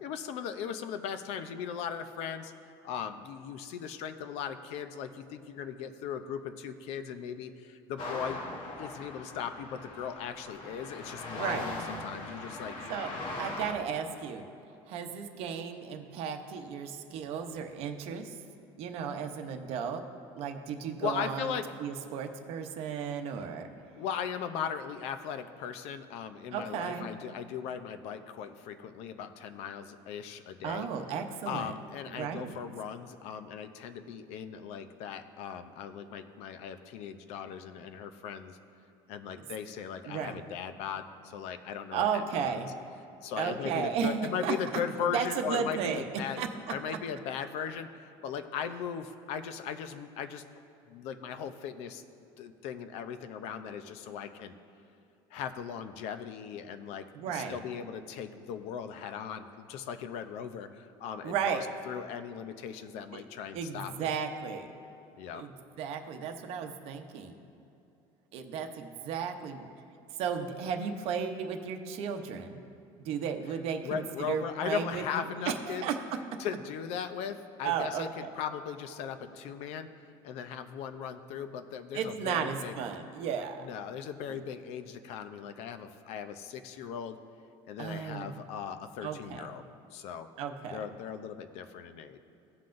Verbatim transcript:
It was some of the it was some of the best times. You meet a lot of friends. Um, you, you see the strength of a lot of kids. Like you think you're going to get through a group of two kids, and maybe the boy isn't able to stop you, but the girl actually is. It's just right. Sometimes you're just like. So I gotta ask you: has this game impacted your skills or interests? You know, as an adult, like, did you go well, I feel on like, to be a sports person or? Well, I am a moderately athletic person. Um, in my okay. life, I do I do ride my bike quite frequently, about ten miles ish a day. Oh, excellent! Um, and I right. go for runs, um, and I tend to be in like that. Um, I like my, my I have teenage daughters and, and her friends, and like they say like I right. have a dad bod, so like I don't know. Okay. What so okay. I it might be the good version. That's a good or it might thing. Be a bad, there might be a bad version, but like I move. I just I just I just like my whole fitness thing and everything around that is just so I can have the longevity and like right. still be able to take the world head on, just like in Red Rover, um, and right. push through any limitations that might try and exactly. stop me. Exactly. Yeah. Exactly. That's what I was thinking. It, that's exactly. So, have you played with your children? Do they? Would they consider? Red Rover, I don't have enough kids to do that with. I oh, guess okay. I could probably just set up a two-man. And then have one run through, but there, there's it's a not as big, fun. Yeah. No, there's a very big age dichotomy. Like I have a, I have a six-year-old, and then um, I have uh, a thirteen-year-old. Okay. So okay. they're they're a little bit different in age.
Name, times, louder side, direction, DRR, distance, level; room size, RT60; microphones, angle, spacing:
voice 1, 0.0-2.5 2.8-8.4 8.8-12.7 21.0-21.7 24.0-30.9 31.5-38.6 39.1-42.7 43.2-46.4 46.7-50.4 50.9-52.0 52.4-54.5 55.3-61.6 61.9-64.1 65.2-65.4 73.8-75.9 76.4-79.9 80.2-82.7 83.6-87.2 87.7-89.6 89.9-90.3 90.7-92.2, left 7 dB, 70° left, 10 dB, 0.5 m, -38 dB
sound 1, 8.0-13.7, left 2 dB, 50° left, 1.1 m, -40 dB
voice 2, 11.4-11.7 12.9-13.1 13.4-14.4 14.9-18.3 18.8-20.0 20.4-21.5 21.8-23.7 26.5-27.1 30.6-31.7 32.2-32.6 40.0-40.4 41.9-42.7 43.4-44.5 45.1-46.1 46.4-47.0 57.1-57.6 61.2-61.6 63.1-63.2 63.5-64.7 65.3-65.5 65.8-67.3 68.3-69.7 70.2-72.5 73.0-76.0 77.6-78.3 81.9-83.7 84.3-84.4 87.8-88.3 89.0-89.4 90.4-90.8, right 7 dB, 60° right, 5 dB, 0.8 m, -34 dB
16.5 x 5.7 x 2.6 m, 2.7 s
cardioid pair, 150°, 11 cm